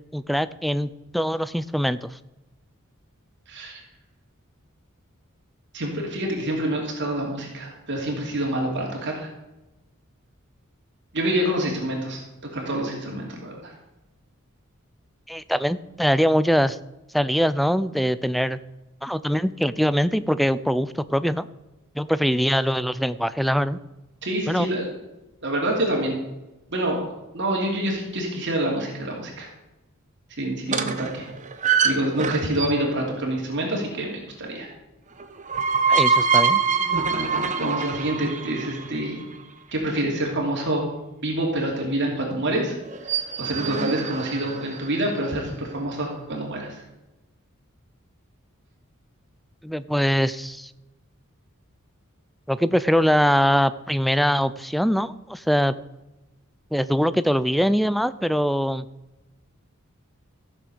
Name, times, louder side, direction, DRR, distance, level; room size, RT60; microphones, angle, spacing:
voice 1, 0.1-2.1 15.3-16.8 17.1-18.6 19.0-21.5 22.0-23.8 24.5-24.7 35.9-36.6 49.6-50.7 52.5-55.8 56.7-58.9, equal, ahead, 15 dB, 0.4 m, -22 dB
voice 2, 3.5-3.8 5.7-9.3 11.1-12.2 12.5-13.7 24.2-24.9 25.4-26.2 26.7-29.5 30.4-31.3 31.8-34.7 37.1-39.2 39.7-40.9 41.2-42.7 43.1-46.8, right 1 dB, 55° right, -1 dB, 2.9 m, -27 dB
sound 1, 30.7-33.0 35.2-39.2 42.9-45.1, right 5 dB, 35° right, 1.0 m, -24 dB
15.0 x 7.3 x 6.9 m, 1.0 s
head